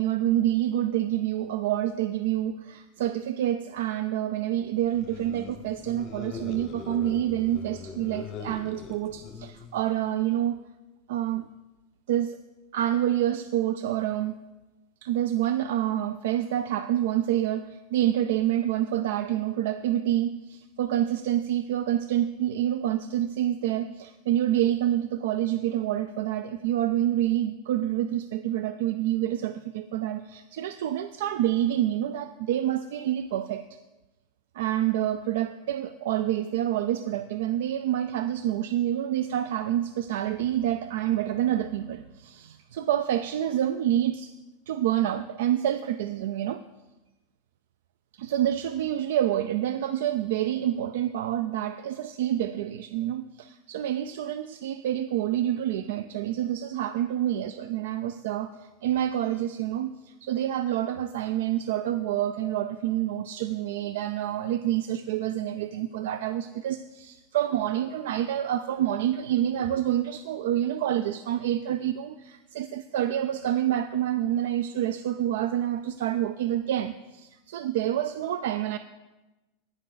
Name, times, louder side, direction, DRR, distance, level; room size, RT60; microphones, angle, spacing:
voice 1, 0.0-10.6 11.1-11.5 12.1-12.4 12.7-14.4 15.0-33.7 34.5-44.3 44.7-46.6 48.1-78.8, right 12 dB, 70° right, 13 dB, 0.4 m, -27 dB
sound 1, 4.9-10.0, left 5 dB, 25° left, 0.8 m, -41 dB
11.0 x 9.6 x 3.9 m, 1.1 s
supercardioid pair, 180°, 0 cm